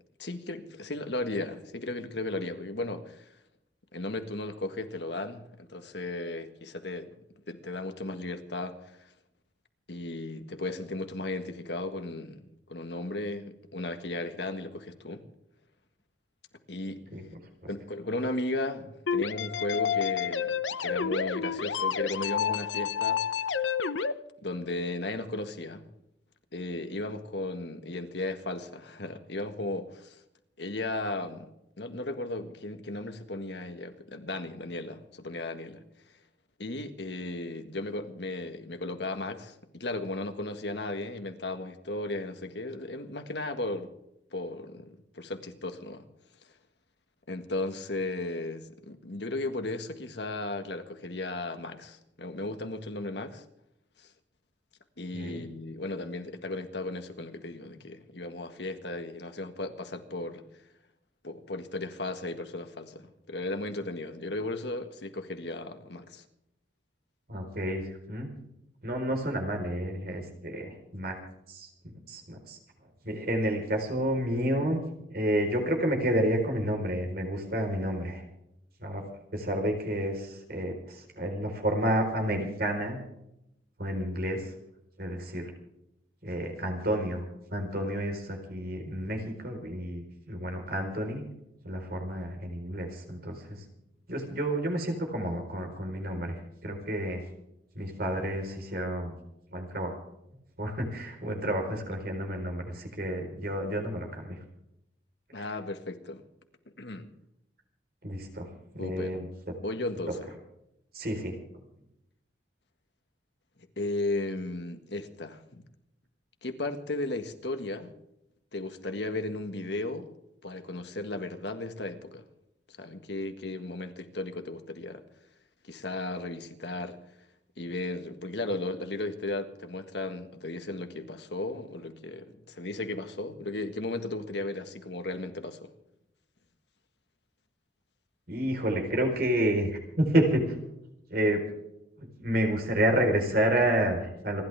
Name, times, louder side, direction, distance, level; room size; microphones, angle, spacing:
voice 1, 0.2-3.3 3.9-7.2 7.5-9.1 9.9-15.2 16.7-17.1 17.7-23.2 24.4-25.9 26.5-30.2 30.6-31.5 31.8-35.8 36.6-43.9 44.3-46.1 46.4-46.5 47.3-53.5 54.0-54.1 55.0-60.4 61.2-66.3 105.3-106.2 106.8-107.1 108.8-109.2 109.6-110.3 113.8-115.6 116.4-117.9 118.5-120.1 120.4-122.2 122.7-125.0 125.6-127.0 127.6-135.7, left 2 dB, 70° left, 1.7 m, -35 dB
sound 1, 19.1-24.1, left 7 dB, 90° left, 0.8 m, -29 dB
voice 2, 55.1-55.4 67.3-68.3 68.8-71.2 71.5-72.6 73.0-74.8 75.1-78.2 78.8-79.0 79.3-83.0 83.8-84.5 85.0-85.5 86.2-87.2 87.5-91.2 91.6-93.6 94.1-97.2 97.7-99.2 99.5-100.0 100.6-104.4 108.0-108.5 108.7-109.3 110.9-111.3 138.3-140.6 141.1-141.4 142.0-144.4, right 1 dB, 55° right, 4.4 m, -30 dB
28.5 x 11.5 x 3.5 m
head